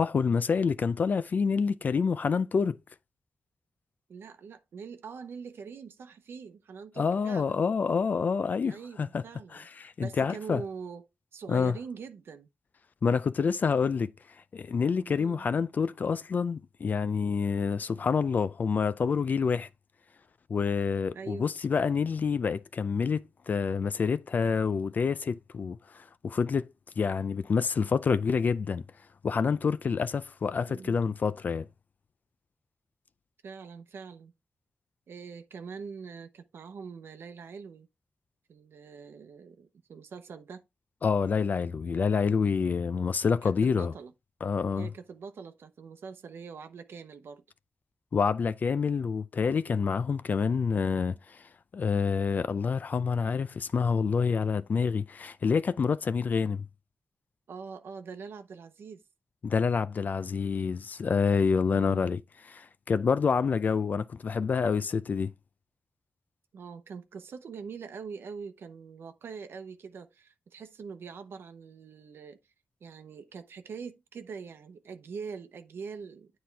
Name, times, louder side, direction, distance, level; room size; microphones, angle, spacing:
voice 1, 0.0-2.8 7.0-9.2 9.5-10.6 11.5-11.7 13.0-14.1 14.5-19.7 20.5-26.7 27.0-28.8 29.2-31.7 41.0-43.9 44.4-44.9 48.1-56.7 59.4-62.2 62.5-65.3, left 5 dB, 45° left, 0.4 m, -27 dB
voice 2, 4.1-7.6 8.7-9.7 10.0-11.0 11.3-12.5 15.0-15.5 21.1-21.5 30.7-31.0 33.4-34.3 35.1-37.9 38.5-40.6 43.4-44.1 44.7-47.4 57.5-59.0 61.7-62.1 66.5-72.4 72.8-76.3, right 5 dB, 85° right, 0.8 m, -43 dB
9.4 x 4.3 x 3.3 m
wide cardioid pair, 170°, 4 cm